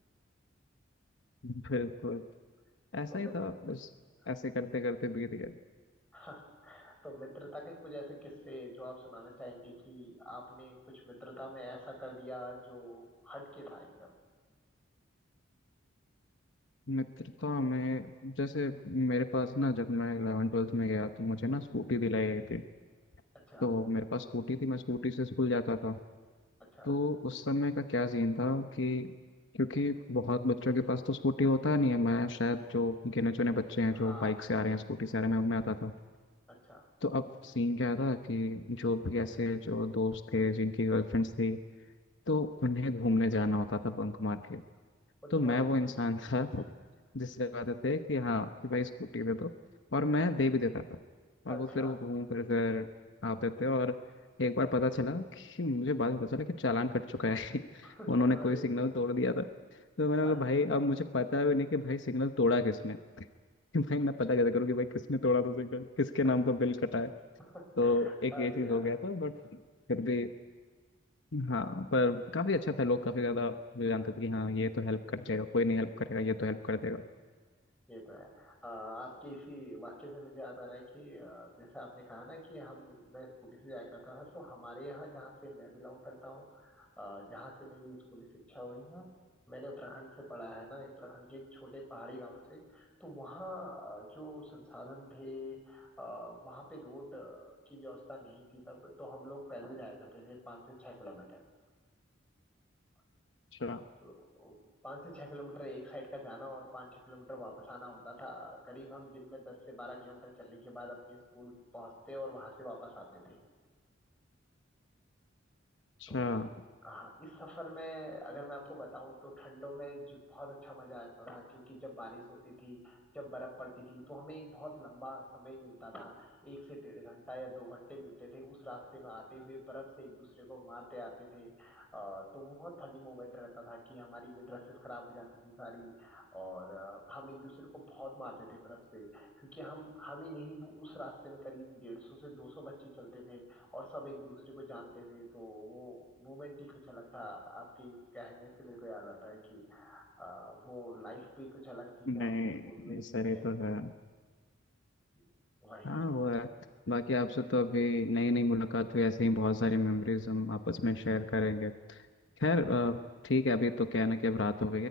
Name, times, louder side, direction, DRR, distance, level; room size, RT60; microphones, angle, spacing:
voice 1, 1.4-2.2 2.9-3.9 4.3-5.6 16.9-22.6 23.6-26.0 26.8-29.1 29.5-35.9 37.0-41.6 42.3-44.6 45.3-46.6 47.1-49.5 49.9-50.8 51.4-52.9 53.2-54.0 54.4-63.3 63.7-67.1 67.8-69.6 69.9-70.3 71.3-77.0 103.5-103.8 116.0-116.5 152.1-153.9 155.8-156.5 156.9-162.1 162.4-163.0 163.2-164.9, left 2 dB, 65° left, 7 dB, 1.0 m, -31 dB
voice 2, 6.1-14.1 23.5-23.7 26.7-26.9 33.9-34.4 36.5-36.9 45.2-45.6 45.9-46.1 51.5-51.9 57.8-58.7 60.2-60.5 66.2-66.4 67.5-68.9 77.9-89.0 89.5-101.4 104.0-104.6 104.8-113.4 116.1-116.4 116.8-153.5 155.1-155.3 155.6-156.1, equal, 5° left, 0 dB, 5.6 m, -47 dB
24.0 x 23.0 x 9.5 m, 1.5 s
head